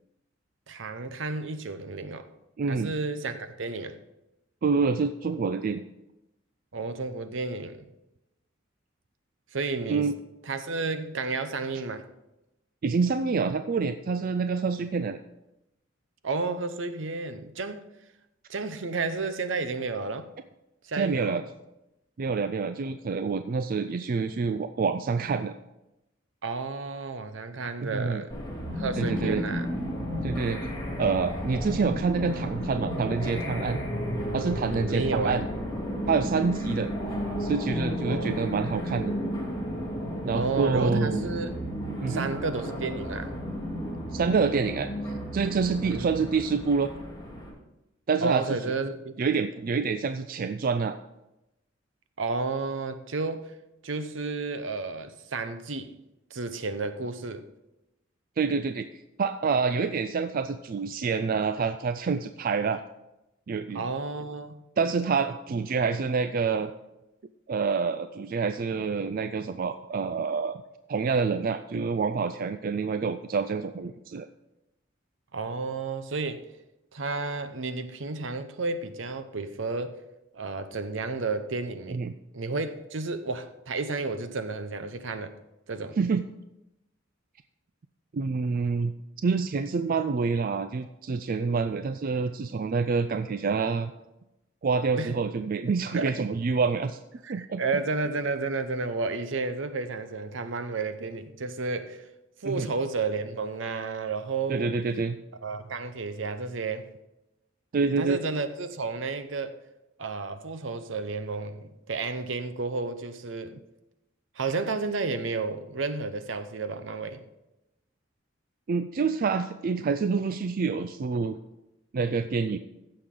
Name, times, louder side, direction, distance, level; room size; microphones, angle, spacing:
voice 1, 0.7-2.3 2.7-4.0 6.7-7.9 9.5-10.1 10.5-12.0 16.2-17.8 18.5-20.3 20.8-21.4 26.4-28.3 28.8-29.7 34.9-35.4 38.1-38.4 40.3-41.5 42.1-43.4 45.8-46.3 48.2-49.4 52.2-53.5 53.8-56.0 56.3-57.5 63.7-64.6 75.3-76.5 76.9-80.0 80.3-82.0 82.3-85.3 85.7-86.0 95.0-95.2 95.9-96.1 97.2-102.1 102.4-104.8 105.4-106.9 108.0-109.6 110.0-113.6 114.4-117.2, right 3 dB, 70° right, 0.8 m, -32 dB
voice 2, 2.6-2.9 4.6-5.8 9.9-10.1 12.8-15.2 21.0-21.4 22.2-25.5 27.8-28.2 29.0-29.4 30.2-30.7 31.0-33.8 34.3-35.5 36.1-36.9 37.4-39.1 40.2-41.3 42.0-42.3 44.1-46.9 48.1-48.6 49.2-51.0 58.4-62.8 63.5-63.8 64.8-66.7 67.5-70.6 70.9-74.3 81.9-82.1 86.0-86.2 88.1-88.9 89.2-93.9 94.6-97.0 97.3-97.6 102.4-102.7 104.5-105.2 107.7-108.2 118.7-121.4 121.9-122.6, right 5 dB, 45° right, 0.4 m, -27 dB
sound 1, 28.3-47.5, equal, 20° left, 2.6 m, -33 dB
15.5 x 6.7 x 3.8 m
head